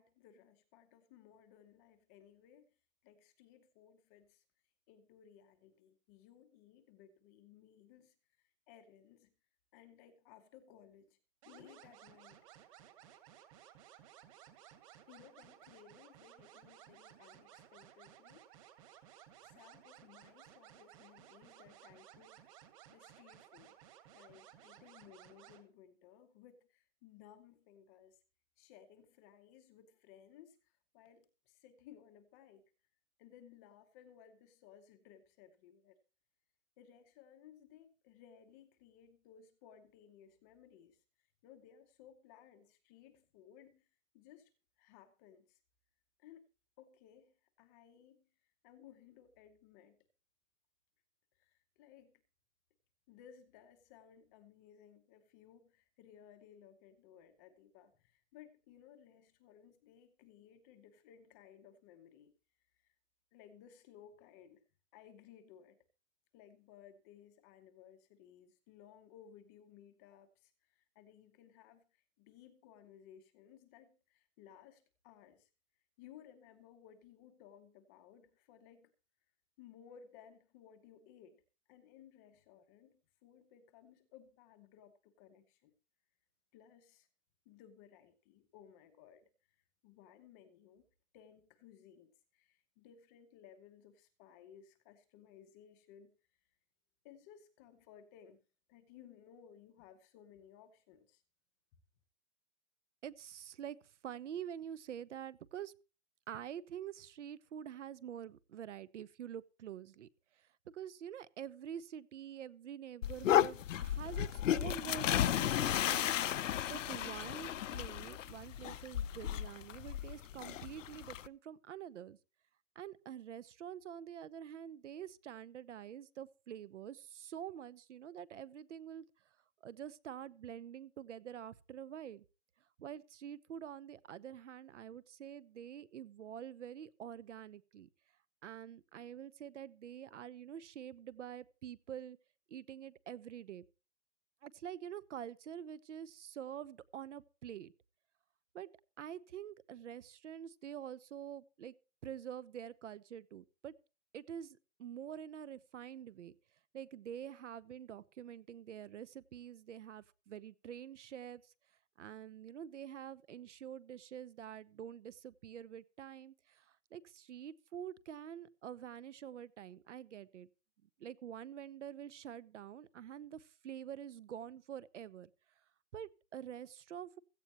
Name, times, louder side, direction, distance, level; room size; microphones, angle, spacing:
voice 1, 0.0-2.7 3.0-4.4 4.9-9.3 9.7-11.2 11.4-12.4 15.1-18.5 19.4-22.5 22.9-23.8 24.1-28.2 28.6-32.6 33.2-36.0 36.8-41.0 41.4-43.9 44.1-44.5 44.8-45.6 46.2-46.5 46.8-48.3 48.6-50.0 51.4-52.2 53.1-62.4 62.8-62.9 63.3-64.6 64.9-65.8 66.3-75.5 76.0-78.9 79.6-81.4 81.7-85.7 86.5-87.1 87.4-89.6 89.8-90.8 91.1-96.1 97.0-98.4 98.7-101.2, left 9 dB, 15° left, 0.8 m, -60 dB
sound 1, 11.4-25.6, right 11 dB, 25° right, 2.0 m, -59 dB
voice 2, 103.0-103.8 104.0-105.7 106.3-110.1 110.4-110.5 110.7-116.2 116.7-122.2 122.7-129.1 129.6-132.2 132.8-137.9 138.4-142.2 142.5-143.6 144.4-147.7 148.5-148.7 149.0-151.7 152.0-153.7 154.1-156.3 156.7-161.5 162.0-170.5 171.0-175.3 175.9-177.2, right 9 dB, 60° right, 1.0 m, -47 dB
sound 2, 113.0-121.3, left 11 dB, 70° left, 0.8 m, -34 dB
16.5 x 15.0 x 2.9 m
hypercardioid pair, 175°, 39 cm